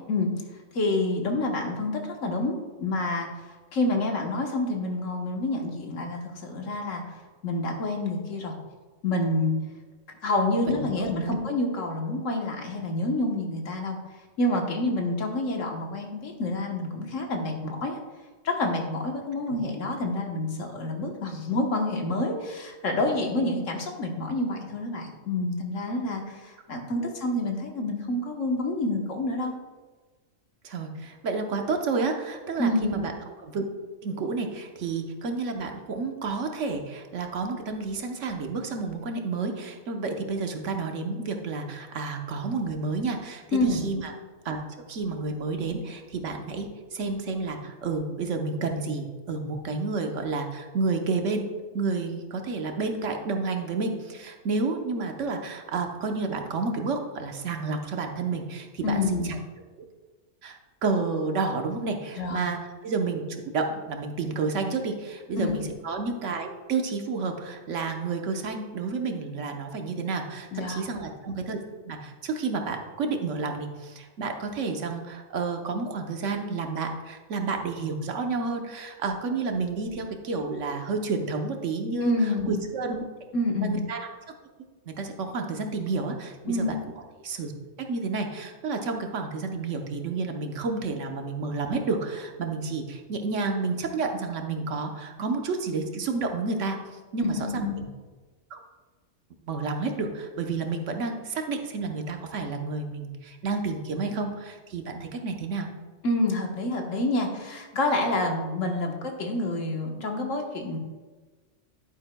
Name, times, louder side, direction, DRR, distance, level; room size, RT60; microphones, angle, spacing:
voice 1, 0.7-3.3 3.7-7.0 7.4-8.5 9.0-9.5 10.2-14.0 14.4-18.0 18.4-29.5 32.6-33.0 43.5-43.8 58.8-59.4 62.2-62.5 65.4-65.5 70.5-70.8 82.0-82.6 82.8-82.9 83.3-83.8 86.5-86.8 97.2-97.8 106.0-110.8, left 2 dB, 85° left, 2 dB, 1.5 m, -28 dB
voice 2, 30.6-33.1 33.4-33.6 34.0-44.1 44.4-44.6 44.9-51.5 51.7-59.4 60.4-82.1 82.5-83.1 83.6-84.1 85.0-86.8 87.2-87.5 87.8-96.8 97.1-97.8 98.5-98.6 99.4-105.7, right 4 dB, 75° right, 4 dB, 1.2 m, -30 dB
10.5 x 9.0 x 2.2 m, 1.3 s
omnidirectional pair, 1.3 m